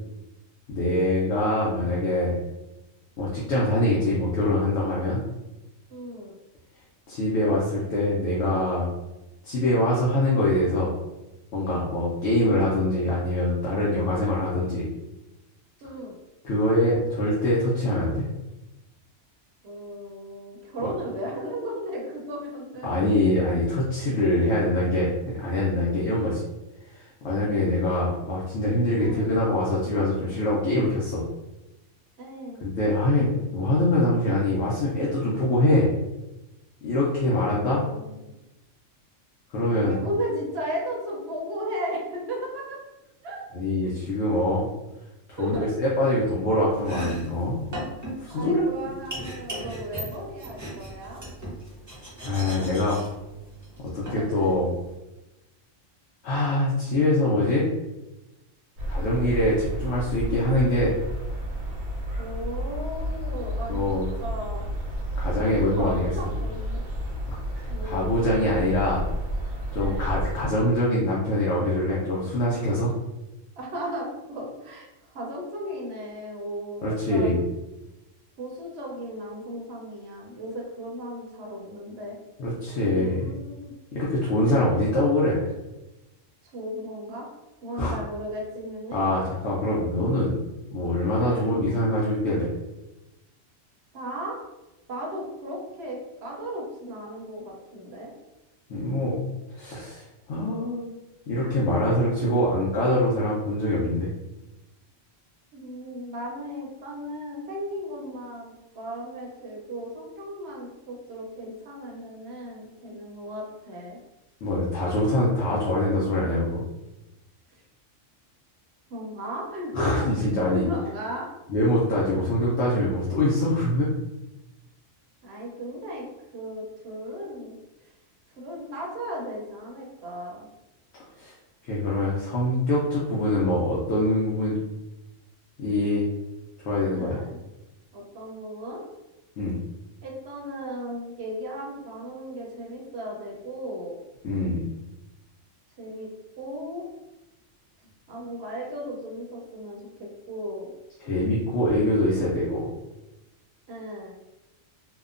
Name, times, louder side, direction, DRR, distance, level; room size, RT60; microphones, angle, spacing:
voice 1, 0.7-2.4 3.2-5.2 7.1-8.9 9.4-10.9 11.5-14.9 16.4-18.3 20.8-20.9 22.8-26.4 26.9-31.2 32.6-35.9 36.8-37.8 39.5-40.0 43.5-44.7 45.3-47.6 48.2-48.7 52.2-53.0 53.9-54.7 56.2-57.7 58.9-60.9 63.7-64.1 65.2-66.3 67.5-69.0 69.7-72.9 76.8-77.5 82.4-83.3 83.9-85.5 87.8-88.0 88.9-90.4 90.7-92.5 98.7-100.9 101.3-104.1 114.4-116.6 119.7-120.6 121.5-123.9 131.2-131.3 131.6-134.6 135.6-136.1 136.7-137.2 139.4-139.6 144.2-144.6 151.0-152.7, left 1 dB, 65° left, -6 dB, 0.8 m, -24 dB
voice 2, 5.9-6.3 15.8-16.2 19.6-22.9 29.0-29.4 32.2-32.7 37.4-38.3 39.8-42.8 43.2-43.5 45.4-45.7 48.3-51.2 54.1-54.6 58.9-59.3 62.2-64.7 65.4-66.9 67.7-68.7 69.8-70.2 73.6-77.4 78.4-82.2 82.8-83.7 86.5-87.3 87.6-89.0 91.2-91.5 93.9-94.4 94.9-98.1 105.5-114.0 118.9-121.3 125.2-126.1 126.3-127.6 127.8-127.9 128.4-130.5 136.9-137.4 137.9-138.8 140.0-144.0 145.8-146.1 146.4-146.9 148.1-150.7 153.7-154.1, equal, 60° right, -1 dB, 0.8 m, -35 dB
Domestic sounds home sounds, 46.7-54.9, right 1 dB, 30° right, 0.3 m, -38 dB
sound 1, 58.8-70.5, equal, 90° right, 1.1 m, -31 dB
2.8 x 2.1 x 2.4 m, 0.99 s
omnidirectional pair, 1.4 m